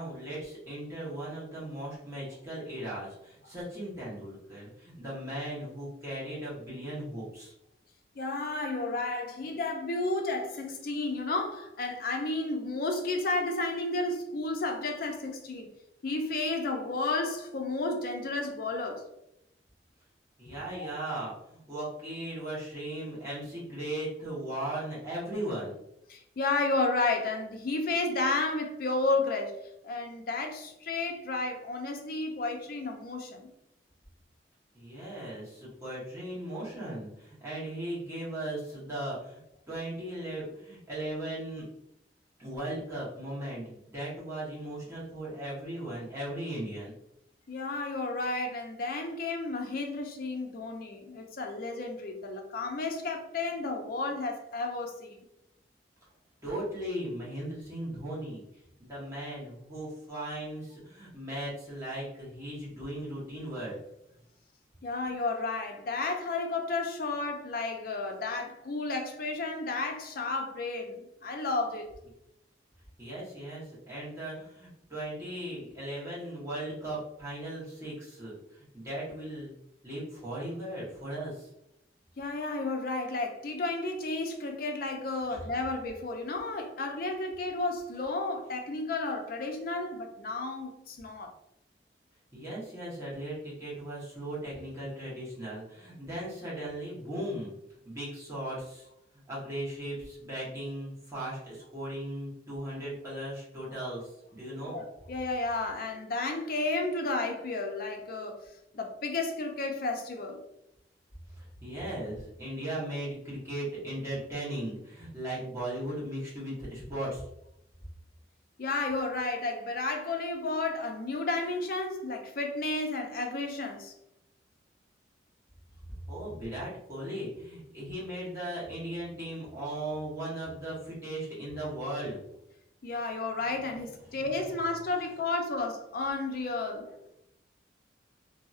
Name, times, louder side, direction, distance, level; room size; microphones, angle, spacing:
voice 1, 0.0-7.5 20.4-25.7 34.7-41.6 42.4-46.9 56.4-58.4 58.8-63.8 73.0-79.5 79.8-81.5 85.2-85.5 92.3-97.5 97.8-98.9 99.3-104.8 111.3-117.2 126.1-132.2 134.1-134.3, right 1 dB, 15° right, 1.0 m, -37 dB
voice 2, 8.2-15.7 16.0-19.1 20.8-20.9 26.1-29.6 29.8-33.5 47.5-55.2 64.8-71.9 82.2-91.3 104.7-108.4 108.7-110.4 118.6-123.9 132.8-137.0, left 3 dB, 50° left, 0.4 m, -32 dB
2.7 x 2.7 x 2.4 m
head